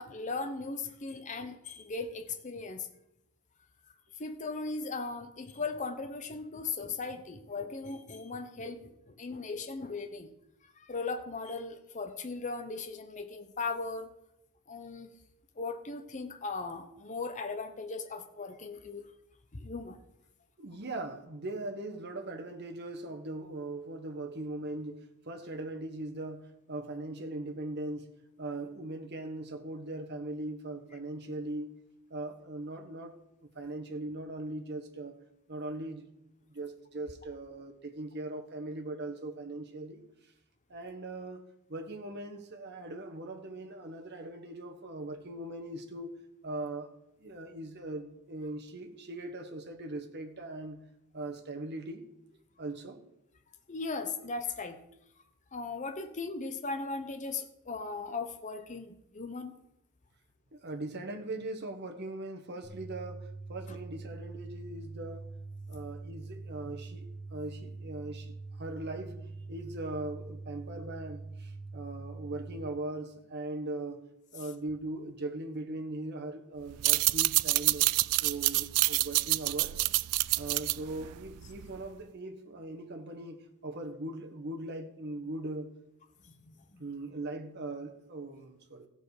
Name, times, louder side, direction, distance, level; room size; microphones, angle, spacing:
voice 1, 0.0-2.9 4.2-10.3 10.8-14.1 14.7-15.1 15.6-19.1 19.5-20.0 53.7-54.8 55.5-59.5 86.2-86.8, left 4 dB, 35° left, 0.8 m, -38 dB
voice 2, 20.6-28.1 28.4-31.7 32.1-33.1 33.4-35.1 35.5-36.1 36.5-40.0 40.7-46.1 46.4-46.9 47.2-50.8 51.1-52.1 52.6-53.0 60.5-65.3 65.7-67.1 67.3-69.2 69.5-74.0 74.3-77.9 78.2-79.8 80.3-85.7 86.8-88.9, right 2 dB, 50° right, 1.3 m, -40 dB
sound 1, 62.6-72.6, right 3 dB, 10° right, 1.9 m, -44 dB
sound 2, 76.7-81.9, right 20 dB, 80° right, 0.3 m, -27 dB
15.0 x 6.8 x 4.9 m
head